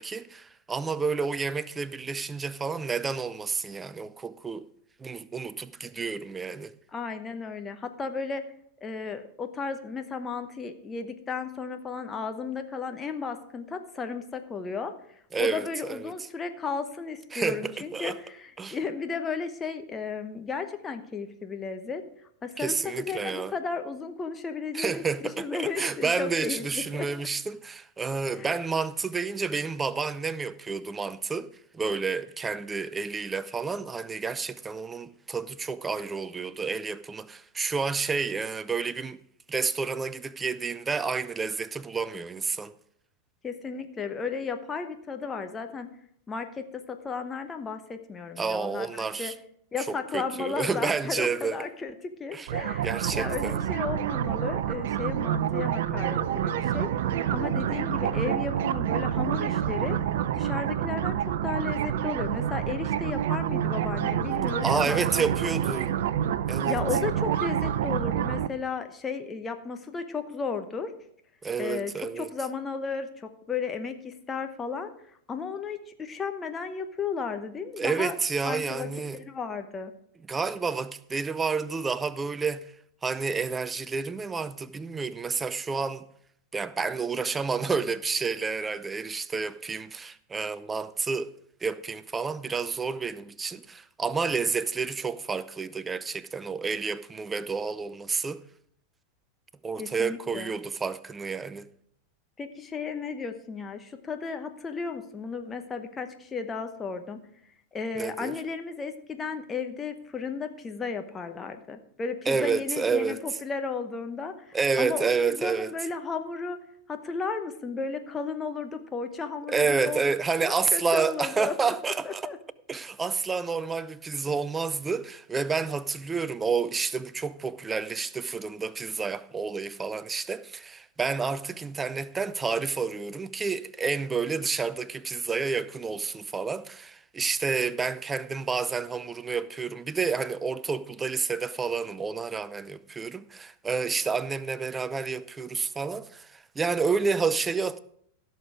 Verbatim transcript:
ki ama böyle o yemekle birleşince falan neden olmasın yani o koku unu- unutup gidiyorum yani. Aynen öyle. Hatta böyle e, o tarz mesela mantı yedikten sonra falan ağzımda kalan en baskın tat sarımsak oluyor. O da Evet, böyle uzun evet. süre kalsın istiyorum. Çünkü bir de böyle şey e, gerçekten keyifli bir lezzet. Ay, sarımsak Kesinlikle üzerine bu ya. kadar uzun konuşabileceğimi hiç düşünmemiştim. Ben Çok de hiç keyifli. düşünmemiştim. Ee, Ben mantı deyince benim babaannem yapıyordu mantı. Böyle kendi eliyle falan. Hani gerçekten onun tadı çok ayrı oluyordu el yapımı. Şu an şey e, böyle bir restorana gidip yediğinde aynı lezzeti bulamıyor insan. Kesinlikle öyle yapay bir tadı var. Zaten markette satılanlardan bahsetmiyorum bile. Aa, Onlar onlar bence çok kötü. yasaklanmalı zaten o Bence de. kadar kötü ki. Ya öyle bir Gerçekten. şey olmamalı. Ee, şeye mantıya hakaret gibi bir şey. Ama dediğim gibi ev yapımı böyle hamur işleri dışarıdakilerden çok daha lezzetli oluyor. Mesela erişte yapar mıydı babaannem bilmiyorum Aa, ama evet, yapıyordu. ya o Evet. da çok lezzetli olurdu. Mesela şey yapması da çok zordur. Ee, Evet, çok çok evet. zaman alır, çok böyle emek ister falan. Ama onu hiç üşenmeden yapıyorlardı, değil mi? Daha Evet ya, sanki yani vakitleri vardı. galiba vakitleri vardı, daha böyle hani enerjileri mi vardı bilmiyorum. Mesela şu an ya ben de uğraşamam öyle bir şeyle herhalde, erişte yapayım, e, mantı yapayım falan biraz zor benim için. Ama lezzetleri çok farklıydı gerçekten, o el yapımı ve doğal olması ortaya Kesinlikle. koyuyordu farkını yani. Peki şeye ne diyorsun ya? Şu tadı hatırlıyor musun? Bunu mesela birkaç kişiye daha sordum. Ee, Nedir? Annelerimiz eskiden evde fırında pizza yaparlardı. Böyle pizza Evet, yeni yeni evet. popüler olduğunda. Ama Evet, o evet, pizzanın böyle evet. hamuru hatırlar mısın? Böyle kalın olurdu, poğaça hamuru gibi Evet, evet. olurdu. Hani Çok kötü asla olurdu. asla normal bir pizza olmazdı ve ben hatırlıyorum, o işte bu çok popülerleşti, fırında pizza yapma olayı falan işte. Ben artık internetten tarif arıyorum ki en böyle dışarıdaki pizzaya yakın olsun falan. İşte ben kendim bazen hamurunu yapıyorum. Bir de hani ortaokulda, lisede falanım, ona rağmen yapıyorum. Ee, işte annemle beraber yapıyoruz falan. Yani öyle ha- şeyi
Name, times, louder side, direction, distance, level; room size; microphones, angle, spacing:
voice 1, 0.0-4.7 5.0-6.7 15.3-16.3 17.3-18.2 18.6-18.8 22.6-23.5 24.7-39.2 39.5-42.7 48.4-49.3 49.9-51.7 52.3-52.5 52.8-53.6 64.6-65.9 66.5-66.8 71.4-72.3 77.8-79.2 80.3-82.7 83.0-86.0 86.5-91.3 91.6-98.4 99.6-101.7 108.0-108.4 112.3-113.2 114.5-115.7 119.5-122.3 122.7-147.8, right 5 dB, 15° right, 0.5 m, -30 dB
voice 2, 6.9-8.4 8.8-14.9 15.4-22.0 22.4-25.0 25.4-27.1 28.3-28.6 43.4-45.9 46.3-49.3 49.7-60.0 60.4-65.0 66.6-70.9 71.6-74.9 75.3-78.2 78.4-78.9 79.1-79.9 99.8-100.5 102.4-107.2 107.7-116.6 116.9-120.0 120.4-121.6 122.0-122.4, left 5 dB, 20° left, 1.0 m, -34 dB
sound 1, 52.5-68.5, right 10 dB, 55° right, 0.6 m, -28 dB
16.0 x 6.8 x 4.9 m
figure-of-eight pair, 90°, 0 cm